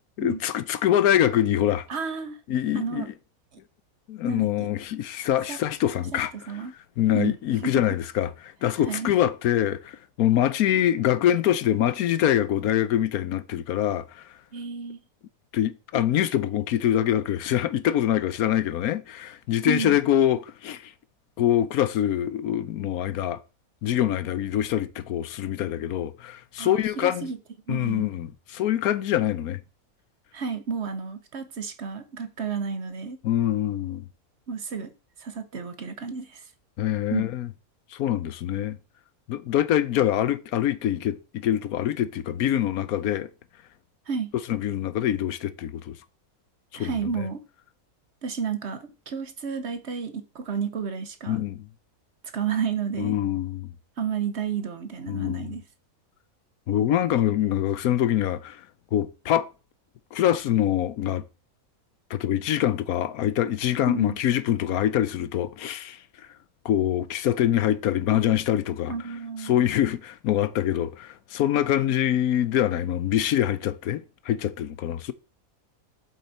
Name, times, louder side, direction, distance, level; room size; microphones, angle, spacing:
voice 1, 0.2-1.9 2.5-3.1 4.1-6.6 7.0-14.3 15.5-20.9 21.4-23.4 23.8-27.3 27.7-29.6 33.2-34.1 36.8-37.5 37.9-38.8 39.3-43.3 44.5-46.0 46.7-47.3 51.3-51.7 53.0-53.7 55.1-55.5 56.7-58.6 58.9-59.5 60.1-61.2 62.1-66.0 66.6-68.9 69.4-75.1, left 11 dB, 80° left, 1.2 m, -24 dB
voice 2, 1.9-2.4 2.7-3.1 4.3-4.7 5.5-5.6 6.1-6.7 7.1-7.4 7.6-7.8 8.9-9.1 14.5-15.0 19.6-20.0 26.6-27.4 27.7-28.1 30.3-33.2 34.5-34.9 35.2-36.4 37.1-37.3 44.1-44.3 46.8-47.4 48.2-51.4 52.3-53.2 54.0-55.6 63.9-64.2 68.9-69.6, right 6 dB, 50° right, 1.2 m, -31 dB
7.8 x 6.9 x 4.1 m
omnidirectional pair, 1.5 m